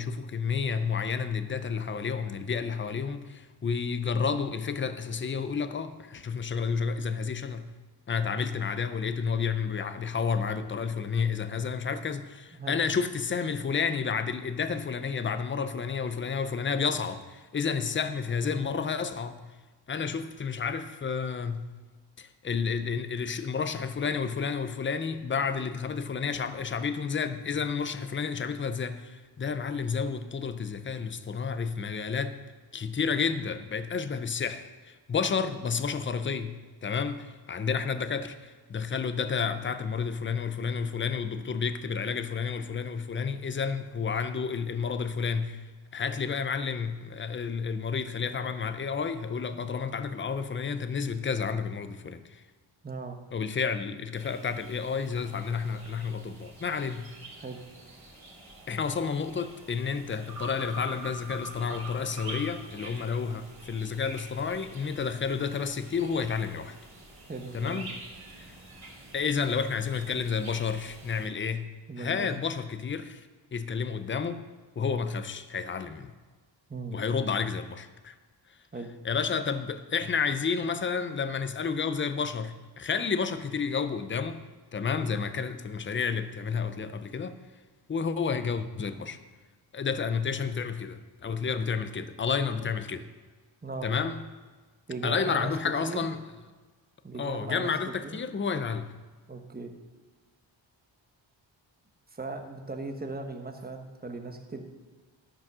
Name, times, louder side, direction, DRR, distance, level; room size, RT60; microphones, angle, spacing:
voice 1, 0.0-7.7 8.1-19.4 19.9-21.7 22.2-32.4 32.7-45.6 45.9-52.4 53.3-57.1 58.7-66.8 67.5-67.9 68.4-68.5 69.1-71.7 72.0-74.4 74.8-76.1 76.9-78.1 79.0-84.4 84.7-87.4 87.9-89.2 89.7-93.1 93.8-94.2 95.0-96.2 97.2-98.9, left 6 dB, 25° left, 11 dB, 0.6 m, -31 dB
voice 2, 52.8-53.2 57.4-57.6 67.3-67.9 71.9-72.3 76.7-77.0 78.7-78.9 93.6-93.9 94.9-95.5 95.8-96.1 97.0-98.2 99.3-99.7 102.1-104.7, right 3 dB, 20° right, 5 dB, 1.1 m, -38 dB
sound 1, 54.1-71.3, right 2 dB, 35° right, 3.2 m, -46 dB
13.0 x 5.3 x 6.1 m, 1.3 s
wide cardioid pair, 115°, 46 cm